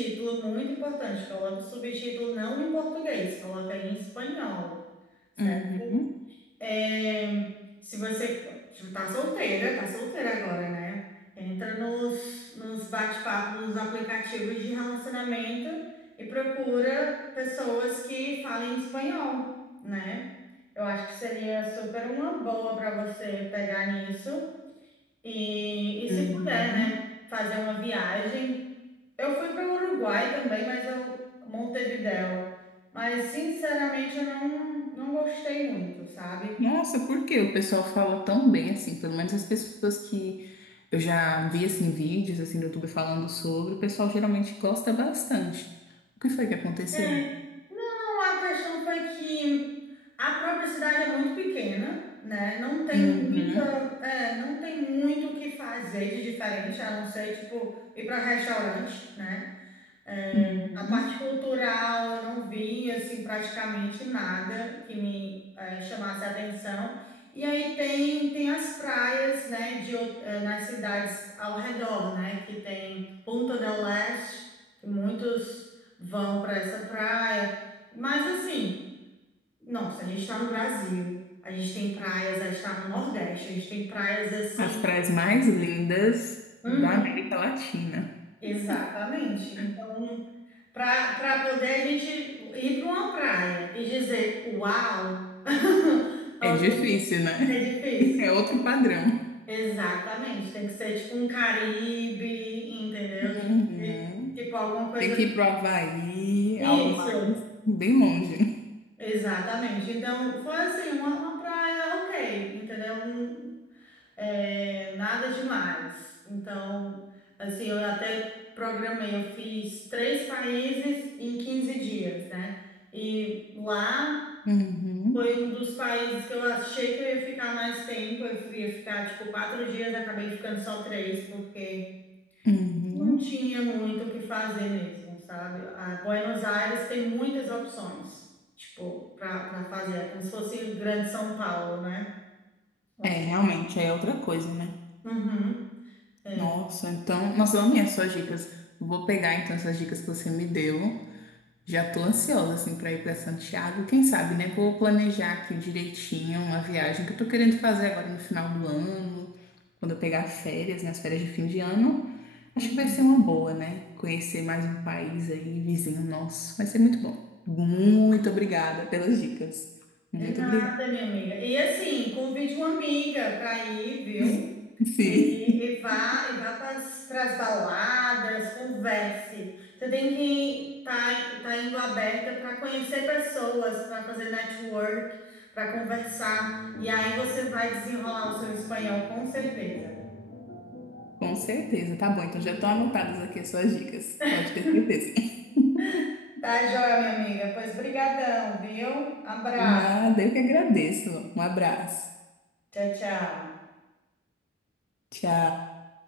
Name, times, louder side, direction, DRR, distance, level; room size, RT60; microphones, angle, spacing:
voice 1, 0.0-4.7 5.4-5.9 6.6-7.5 7.8-11.0 11.4-15.8 16.2-19.5 19.8-20.3 20.8-24.4 25.2-27.0 27.3-28.6 29.2-32.5 32.9-36.6 46.9-47.3 47.7-49.7 50.2-59.5 60.1-66.9 67.3-74.4 74.8-75.6 76.0-77.5 77.9-78.8 79.7-84.8 86.6-87.2 88.4-90.2 90.7-96.8 97.5-98.6 99.5-103.5 103.8-103.9 104.4-105.2 106.6-107.3 109.0-113.6 113.9-115.9 116.2-117.0 117.4-118.3 118.6-122.6 122.9-124.2 125.1-131.9 132.9-138.2 138.6-142.1 143.0-143.2 145.0-145.6 146.2-146.5 162.6-163.0 170.1-174.5 175.0-189.9 194.2-194.8 195.8-196.0 196.4-199.8 202.7-203.5, equal, 10° left, -5 dB, 4.3 m, -30 dB
voice 2, 5.4-6.1 26.1-26.9 36.6-45.7 46.2-47.2 52.9-53.7 60.3-61.1 84.6-86.4 86.7-88.1 88.4-88.8 89.6-89.7 96.4-97.5 98.0-99.2 103.2-104.3 105.0-107.4 107.7-108.5 124.5-125.2 132.4-133.2 143.0-144.7 146.3-151.3 151.7-159.3 159.8-167.2 167.5-169.6 170.1-170.7 174.2-174.5 174.8-175.6 175.9-176.0 191.2-195.3 195.6-196.1 199.6-202.1 205.1-205.5, left 2 dB, 55° left, 6 dB, 0.7 m, -26 dB
sound 1, 185.7-193.4, left 1 dB, 85° left, 2.3 m, -41 dB
15.0 x 12.5 x 4.9 m, 1.1 s
head